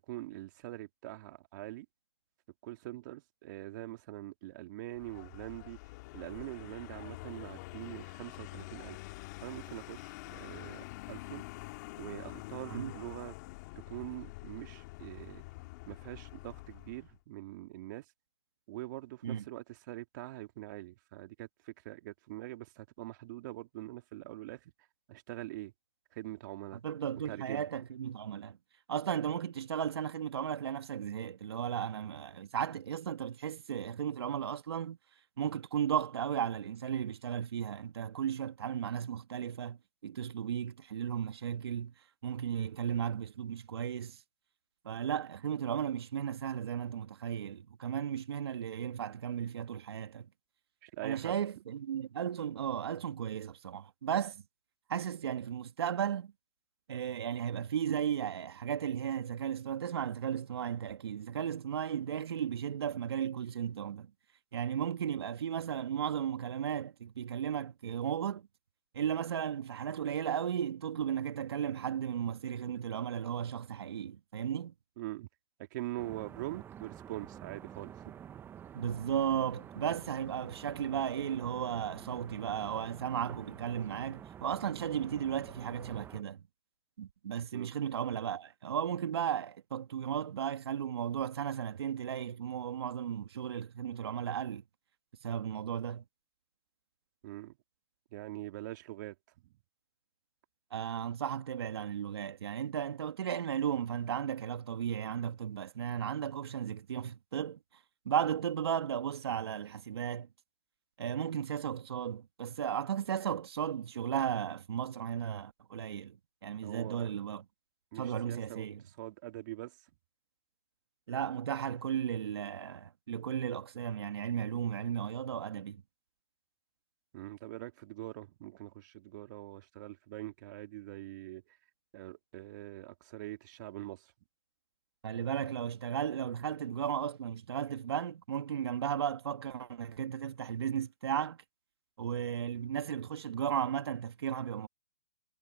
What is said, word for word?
بتكون الsalary بتاعها عالي في الcall centers آآ زي مثلًا الألماني والهولندي، الألماني والهولندي عامةً معديين الخمسة وتلاتين ألف فأنا ممكن أخش آآ أدخل وأختار لغة تكون مش آآ ما فيهاش ضغط كبير من الناس، وبرضه في إمم. نفس الوقت الsalary بتاعها هيكون عالي، فدي كانت فكرة جات في دماغي بس هتبقى محدودة برضه إن أنا في الأول والآخر هاشتغل إيه، خدمة عملا، هتفضل طول مترجم. حياتك خدمة عملا. أصلًا أنت ممكن تشتغل سَنة خدمة عملا تلاقي نفسك زهقت، اللي هو لأ أنا م ساعات يا اسطى أنت بتحس خدمة العملا أصلًا ممكن تكون ضغط أوي على الإنسان اللي بيشتغل فيها، أنت كل شوية بتتعامل مع ناس مختلفة، يتصلوا بيك تحل لهم مشاكل، ممكن يتكلم معاك بأسلوب مش كويس، فلأ خدمة العملا مش مهنة سهلة زي ما أنت متخيل، وكمان مش مهنة اللي ينفع تكمّل فيها طول حياتك. مش أنا لأي حد. شايف إن ألسُن آه، ألسُن كويسة بصراحة، بس حاسس يعني في المستقبل آآ يعني هيبقى في زي حاجات اللي هي الذكاء الاصطناعي، تسمع عن الذكاء الاصطناعي أنت أكيد، الذكاء الاصطناعي داخل بشدة في مجال الcall center ده، يعني ممكن يبقى في مثلًا معظم المكالمات بيكلمك روبوت، إلا مثلًا في حالات قليلة أوي تطلب إنك أنت تكلم حد من ممثلي خدمة العملا اللي هو شخص حقيقي، فاهمني؟ إمم، أكنه prompt وresponse عادي خالص. بالضبط، بس هيبقى بشكل بقى إيه، اللي هو صوتي بقى، هو سامعك وبيتكلم معاك، هو أصلًا ChatGPT دلوقتي فيه حاجات شبه كده. بس إمم. مش خدمة عُملا بقى، هو ممكن بقى التطويرات بقى يخلّوا الموضوع سَنة، سنتين تلاقي م معظم شغل خدمة العملا قَل بسبب الموضوع ده. إمم، يعني بلاش لغات. آآ أنصحك تبعد عن اللغات، يعني أنت أنت قُلت لي علمي علوم، فأنت عندك علاج طبيعي، عندك طِب أسنان، عندك options كتير في الطِب، بعد الطِب بقى ابدأ بُص على الحاسبات، آآ ممكن سياسة واقتصاد، بس أعتقد سياسة واقتصاد شغلها في مصر هنا قليل، يعني مش زي الدول هو اللي برّه، اقتصاد مش وعلوم سياسة سياسية. واقتصاد أدبي بس؟ لأ، متاحة لكل ال لكل الأقسام، يعني علمي علوم وعلمي رياضة وأدبي. إمم، طب إيه رأيك في تجارة؟ ممكن أخش تجارة وأشتغل في بنك عادي زي آآ آآ أكثرية الشعب المصري. خلّي بالك لو اشتغل لو دخلت تجارة أصلًا واشتغلت في بنك، ممكن جنبها بقى تفكّر إنك أنت تفتح الbusiness بتاعك، والناس اللي بتخش تجارة عامةً تفكيرها بيبقى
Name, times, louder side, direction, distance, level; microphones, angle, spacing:
voice 1, 0.1-1.9 2.6-5.8 6.1-9.0 9.4-11.4 12.0-13.3 13.9-15.4 15.9-18.0 18.7-24.7 25.1-25.7 26.1-26.8 27.2-27.7 50.8-51.4 75.0-75.3 75.6-78.1 87.5-87.8 97.2-97.6 98.1-99.1 99.4-99.6 116.6-117.1 117.9-118.7 119.0-119.8 127.1-131.4 131.9-134.1, right 17 dB, 45° right, 2.9 m, -43 dB
Vehicle, 4.9-17.2, left 21 dB, 40° left, 2.0 m, -46 dB
voice 2, 26.8-28.6 28.9-35.0 35.4-41.9 42.2-44.2 44.8-50.3 51.0-54.4 54.9-56.3 56.9-64.1 64.5-68.5 68.9-74.7 78.7-86.5 87.0-94.6 95.2-96.0 100.7-107.6 108.1-110.3 111.0-116.2 116.4-117.4 118.0-118.8 121.1-125.8 135.0-141.4 142.0-144.7, right 9 dB, 65° right, 2.0 m, -35 dB
sound 1, 76.0-86.2, right 9 dB, 15° right, 0.9 m, -49 dB
hypercardioid pair, 135°, 14 cm